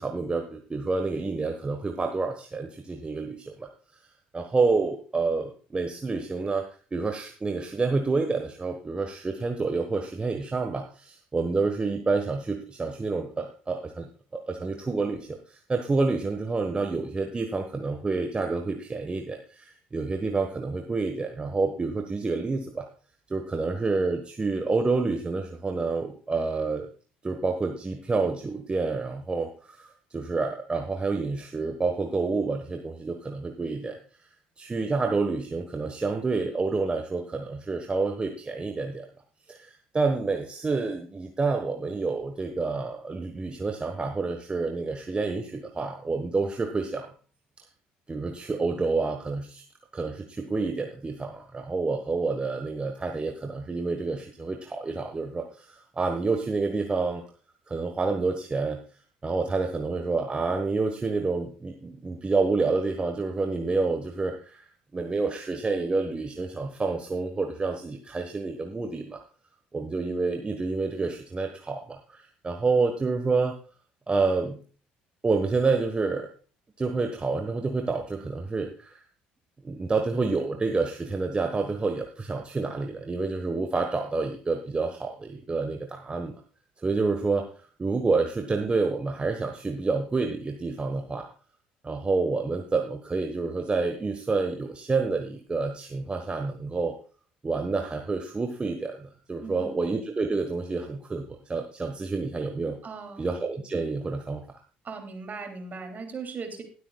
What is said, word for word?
小目标，比比如说那个一年可能会花多少钱去进行一个旅行嘛。然后呃，每次旅行呢，比如说时那个时间会多一点的时候，比如说十天左右或者十天以上吧，我们都是一般想去想去那种呃呃想呃想去出国旅行。但出国旅行之后，你知道有些地方可能会价格会便宜一点，有些地方可能会贵一点。然后比如说举几个例子吧，就是可能是去欧洲旅行的时候呢，呃，就是包括机票、酒店，然后就是然后还有饮食，包括购物吧，这些东西就可能会贵一点。去亚洲旅行可能相对欧洲来说可能是稍微会便宜一点点吧。但每次一旦我们有这个旅旅行的想法，或者是那个时间允许的话，我们都是会想，比如说去欧洲啊，可能是去可能是去贵一点的地方啊。然后我和我的那个太太也可能是因为这个事情会吵一吵，就是说啊，你又去那个地方，可能花那么多钱。然后我太太可能会说啊，你又去那种比比较无聊的地方，就是说你没有就是没没有实现一个旅行想放松或者是让自己开心的一个目的嘛。我们就因为一直因为这个事情在吵嘛。然后就是说呃，我们现在就是就会吵完之后就会导致可能是你到最后有这个十天的假，到最后也不想去哪里了，因为就是无法找到一个比较好的一个那个答案嘛。所以就是说，如果是针对我们还是想去比较贵的一个地方的话，然后我们怎么可以就是说在预算有限的一个情况下能够玩的还会舒服一点呢？就是说我一直对这个东西很困惑，想想咨询你一下有没有比哦。较好的建议或者方法。哦，明白明白，那就是其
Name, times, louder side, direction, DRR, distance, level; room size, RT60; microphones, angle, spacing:
voice 1, 0.0-3.7 4.3-6.6 6.9-22.9 23.3-26.9 27.2-34.0 34.6-39.0 39.5-47.1 48.1-49.6 49.9-57.2 57.7-58.8 59.2-64.6 64.9-69.2 69.7-73.6 74.1-74.6 75.2-76.3 76.8-79.0 79.6-86.3 86.8-87.5 87.8-91.3 91.8-96.9 97.4-102.8 103.2-104.4, right 3 dB, 25° right, 4 dB, 1.4 m, -28 dB
voice 2, 99.4-99.8 102.8-103.2 104.8-106.6, right 4 dB, 40° right, 4 dB, 2.9 m, -38 dB
20.0 x 8.5 x 2.4 m, 0.39 s
hypercardioid pair, 60°, 5 cm